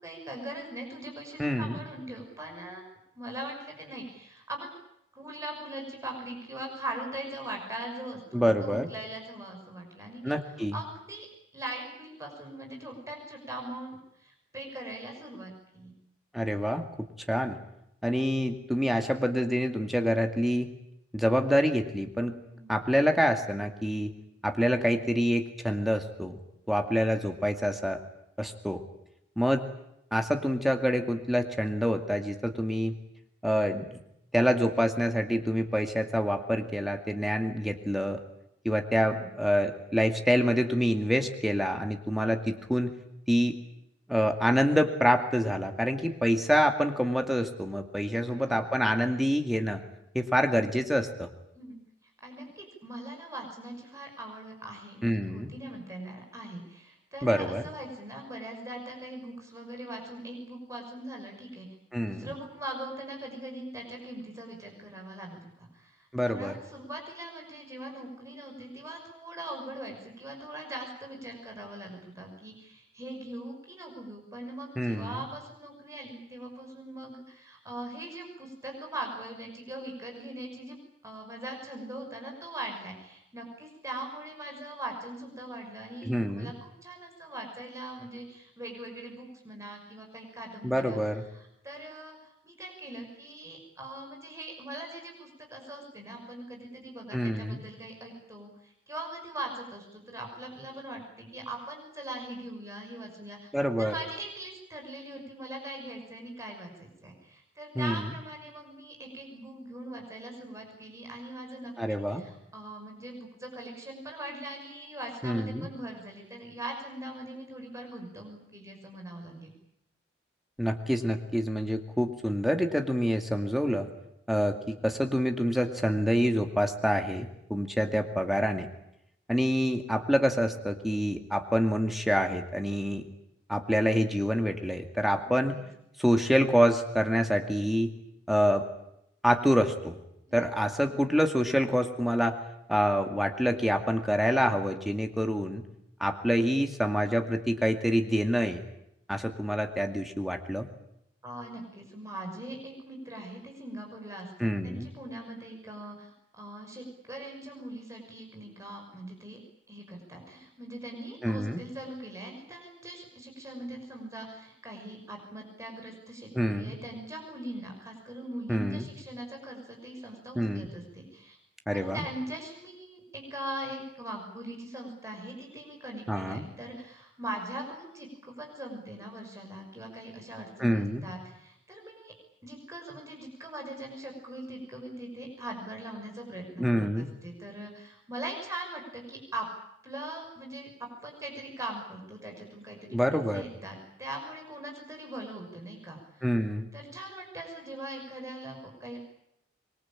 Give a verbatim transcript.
काही ग गरज नाही. तुझे पैसे तू हं. सांभाळून ठेव. पण अ, मला वाटलं की नाही. आपण फुलला फुलाची पाकळी किंवा खारुताईचा वाटा जो असतो ना, तो बरोबर. उचलायलाच हवा असं वाटलं आणि नक्की. अगदी लाईट बिलपासून म्हणजे छोट्यात छोटा अमाउंट पे करायला सुरुवात केली. अरे वाह! खूप छान. आणि तुम्ही अशा पद्धतीने तुमच्या घरातली जबाबदारी घेतली. पण आपल्याला काय असतं ना, की आपल्याला काहीतरी एक छंद असतो. तो आपल्याला जोपायचा असा असतो. मग असा तुमच्याकडे कुठला छंद होता जिचा तुम्ही अ, त्याला जोपासण्यासाठी तुम्ही पैशाचा वापर केला, ते ज्ञान घेतलं किंवा त्या अ, लाईफस्टाईलमध्ये तुम्ही इन्व्हेस्ट केला आणि तुम्हाला तिथून ती अ, आनंद प्राप्त झाला. कारण की पैसा आपण कमवतच असतो. मग पैशासोबत हं. आपण आनंदही घेणं हे फार गरजेचं असतं. हं. अ, नक्कीच मला ना वाचनाची फार आवड आहे. म्हणजे हं. होती नाही म्हणता येणार, आहे. तर अ, बरोबर. असं व्हायचं ना, बऱ्याचदा आता काही बुक्स वगैरे वाचून एक बुक वाचून झालं, ठीक आहे. हं. दुसरं बुक मागवताना कधी-कधी त्याच्या किमतीचा विचार करावा लागत होता. तर अ, बरोबर. सुरुवातीला म्हणजे जेव्हा नोकरी नव्हती, तेव्हा थोडं अवघड व्हायचं किंवा थोडा जास्त विचार करावा लागत होता, की हे घेऊ की नको घेऊ. पण मग हं. जेव्हापासून नोकरी आली, तेव्हापासून मग अ, हे जे पुस्तकं मागवण्याची किंवा विकत घेण्याची जी अ, माझा छंद होता ना, तो वाढलाय. नक्कीच त्यामुळे माझं वाचनसुद्धा वाढलं आणि मला हं. खूप छान असं वाचायला म्हणजे वेगवेगळे बुक्स म्हणा किंवा काही कादंबऱ्या. बरोबर. तर अ, मी काय केलं, की अ, म्हणजे हे मला जे-जे पुस्तक असं असते ना, आपण कधीतरी बघा हं. त्याच्याबद्दल काही ऐकतो किंवा कधी वाचत असतो, तर आपल्याला पण वाटते, की आपण चला हे घेऊया, हे वाचूया. तर बरोबर. माझी एक लिस्ट ठरलेली होती, मला काय घ्यायचंय आणि काय वाचायचंय. तर हं. त्याप्रमाणे मग मी एक-एक बुक घेऊन वाचायला सुरुवात केली आणि माझं अरे नक्कीच वाह! अ, म्हणजे बुकचं कलेक्शन पण वाढलं आणि वाचनामध्ये हं. पण भर झाली. तर या छंदामध्ये मी थोडीफार गुंतवणूक केली असं म्हणावं लागेल. नक्कीच, नक्कीच. म्हणजे खूप सुंदररीत्या तुम्ही हे समजवलं अ, की कसं तुम्ही तुमचा छंदही जोपासता आहे तुमच्या त्या पगाराने. आणि आपलं कसं असतं, की आपण मनुष्य आहेत आणि आपल्याला हे जीवन भेटलंय. तर आपण नक्कीच. सोशल कॉज करण्यासाठीही अ, आतुर असतो. तर नक्कीच. असं कुठलं सोशल कॉज तुम्हाला अ, वाटलं, की आपण करायला हवं जेणेकरून आपलंही समाजाप्रती काहीतरी देणं आहे, असं तुम्हाला त्या दिवशी वाटलं? अ, नक्कीच. माझे एक मित्र आहे, ते सिंगापूरला असतात. हं. त्यांची पुण्यामध्ये एक अ, अ, शेतकऱ्यांच्या मुलीसाठी एक नाही का म्हणजे ते हे करतात. म्हणजे त्यांनी हं. हॉस्टेल चालू केलं आहे आणि त्यांच्या शि शिक्षण म्हणजे समजा काही आत्महत्याग्रस्त शेतकरी हं. आहे, त्यांच्या मुलींना, खास करून मुलींच्या हं. शिक्षणाचा खर्च ती संस्था हं. उचलत असते. अरे तर वाह! त्यांच्याशी मी एका एक वाघबुलीची संस्था आहे, तिथे मी कनेक्ट हां. केलाय. तर माझ्याकडून जितकं पण जमते ना वर्षाला किंवा काही अशा अडचणी हं. असतात, तर मी जितकं म्हणजे जितकं माझ्याच्याने शक्य होईल तितकं मी तिथे हातभार लावण्याचा प्रयत्न करत हं. असते. तर अ, मलाही छान वाटतं, की आपलं म्हणजे आपण काहीतरी काम करतो, त्याच्यातून काहीतरी पैसे बरोबर. येतात. त्यामुळे कोणाचं तरी भलं होतं, नाही का? हं. तर छान वाटतं असं जेव्हा एखाद्याला को काही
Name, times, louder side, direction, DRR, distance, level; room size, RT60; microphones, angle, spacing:
voice 1, 0.0-2.8 3.1-4.8 5.1-10.3 10.7-11.3 11.5-15.9 22.4-22.7 39.1-39.3 48.1-48.6 51.5-51.8 52.0-61.7 62.0-80.8 81.0-91.0 91.3-103.5 103.8-111.7 112.1-119.5 135.2-135.6 140.3-140.4 140.8-140.9 151.2-159.4 159.7-171.4 171.7-182.1 182.4-189.5 189.8-196.3 196.7-199.0, right 1 dB, 15° right, 1 dB, 6.2 m, -41 dB
voice 2, 1.4-1.8 8.3-8.9 10.2-10.7 16.3-16.8 17.3-17.6 18.0-20.7 21.1-22.3 22.7-24.1 24.4-26.4 26.7-28.0 28.4-28.8 29.4-29.6 30.1-32.9 33.4-33.8 34.3-38.2 38.6-42.9 43.3-43.6 44.1-49.8 50.1-51.3 55.0-55.5 57.2-57.7 61.9-62.3 66.1-66.5 74.8-75.2 86.0-86.5 90.6-91.2 97.1-97.6 103.5-103.9 107.8-108.0 111.8-112.2 115.2-115.7 120.6-123.9 124.3-128.7 129.3-133.0 133.5-135.6 136.0-137.9 138.3-138.6 139.2-140.0 140.3-142.4 142.7-145.6 146.0-148.6 149.1-150.7 154.4-154.9 161.2-161.6 166.3-166.7 168.5-168.9 170.4-170.7 171.7-172.0 176.1-176.4 180.6-181.0 186.6-187.1 192.9-193.4 196.2-196.7, equal, ahead, 4 dB, 2.2 m, -27 dB
25.5 x 23.0 x 8.8 m, 0.78 s
head